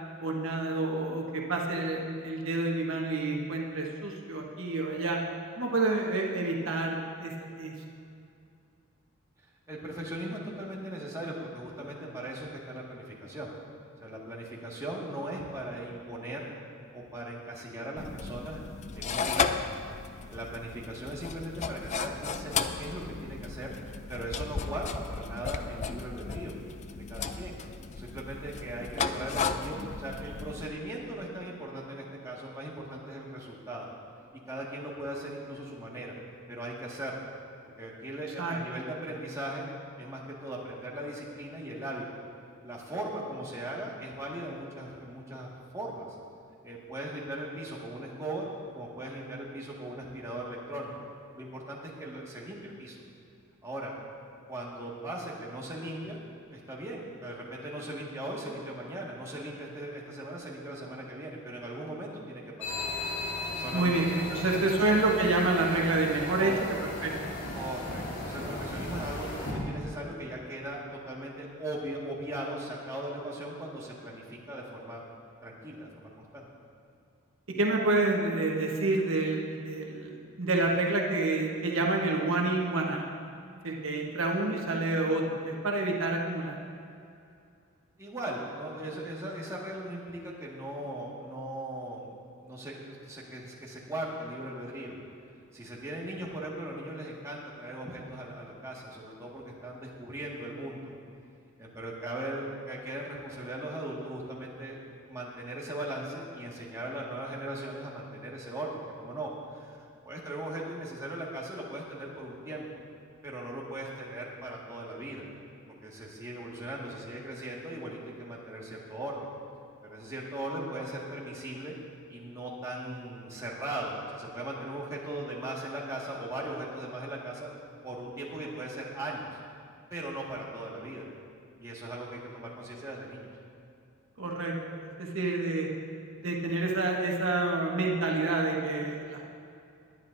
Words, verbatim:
por nada, o o que pase el dedo de mi mano y encuentre sucio aquí o allá. ¿Cómo puedo e e evitar es eso? El perfeccionismo es totalmente necesario porque justamente para eso es que está la planificación. O sea, la planificación no es para imponer o para encasillar a las personas en una vida. La planificación es simplemente para que cada quien sepa qué es lo que tiene que hacer, pero eso no guarda para nada el libre albedrío de cada quien. Simplemente que hay que lograr el objetivo. O sea, el procedimiento no es tan importante en este caso, más importante es el resultado. Y cada quien lo puede hacer incluso a su manera, pero hay que hacerlo. Porque aquí el, a nivel de aprendizaje es más que todo aprender la disciplina y el hábito. La forma como se haga es válida en muchas, en muchas formas. Eh, puedes limpiar el piso con una escoba, como puedes limpiar el piso con un aspirador electrónico. Lo importante es que se limpie el piso. Ahora, cuando pase que no se limpia, está bien. De repente no se limpia hoy, se limpia mañana. No se limpia este, esta semana, se limpia la semana que viene. Pero en algún momento tiene que pasar. Son Muy bien. Entonces, eso es lo que llaman la regla de mejor hecho que perfecto. Entonces, el perfeccionismo es algo que es necesario, que ya queda totalmente obvio, obviado, sacado de la ecuación cuando se planifica de forma tranquila, de forma constante. ¿Y qué me puedes decir de, de, de la regla que, que llaman el one in, one out? Que, que entra uno y sale otro, que es para evitar acumular. Igual, ¿no? esa, esa, esa regla no implica que no, no, no se, se, que, que se cuarte el libre albedrío. Si se tienen niños, por ejemplo, a los niños les encanta traer objetos a, a la casa, sobre todo porque están descubriendo el mundo. Eh, pero cabe, queda responsabilidad de los adultos justamente mantener ese balance y enseñar a las nuevas generaciones a mantener ese orden. ¿Cómo no? Puedes traer un objeto innecesario a la casa y lo puedes tener por un tiempo, pero no lo puedes tener para toda la vida, porque se sigue evolucionando, se sigue creciendo y igual hay que mantener cierto orden. Pero ese cierto orden puede ser permisible y no tan cerrado. O sea, se puede mantener un objeto de más en la casa o varios objetos de más en la casa por un tiempo que puede ser años, pero no para toda la vida. Y eso es algo que hay que tomar conciencia desde niños. Correcto. Es decir, de, de tener esa, esa mentalidad de que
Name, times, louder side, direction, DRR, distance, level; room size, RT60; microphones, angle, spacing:
voice 1, 0.2-5.2 5.6-7.3 7.6-7.7 38.4-38.6 63.7-66.5 67.0-67.1 77.5-83.1 83.6-86.6 134.2-135.7 136.2-139.3, right 2 dB, 80° right, 0 dB, 1.3 m, -28 dB
voice 2, 9.7-13.5 14.0-16.5 16.9-18.6 18.9-19.8 20.3-22.5 22.8-23.7 24.1-26.6 27.1-27.6 27.9-33.9 34.5-36.1 36.5-37.2 37.8-39.7 40.0-42.0 42.6-46.0 46.6-48.5 48.7-50.9 51.4-53.0 53.6-53.9 54.5-56.2 56.5-62.8 63.5-64.7 66.4-66.7 67.5-75.0 75.4-76.4 88.0-92.1 92.4-94.9 95.5-100.9 101.6-104.8 105.1-109.8 110.0-112.6 113.2-115.3 115.8-119.3 119.8-121.7 122.1-127.5 127.8-129.4 129.9-131.1 131.6-133.3, right 1 dB, 15° right, -5 dB, 1.9 m, -39 dB
sound 1, 18.0-30.7, left 5 dB, 35° left, 0.4 m, -35 dB
sound 2, 62.6-69.5, left 2 dB, 65° left, 3.1 m, -36 dB
19.5 x 10.5 x 2.7 m, 2.5 s
head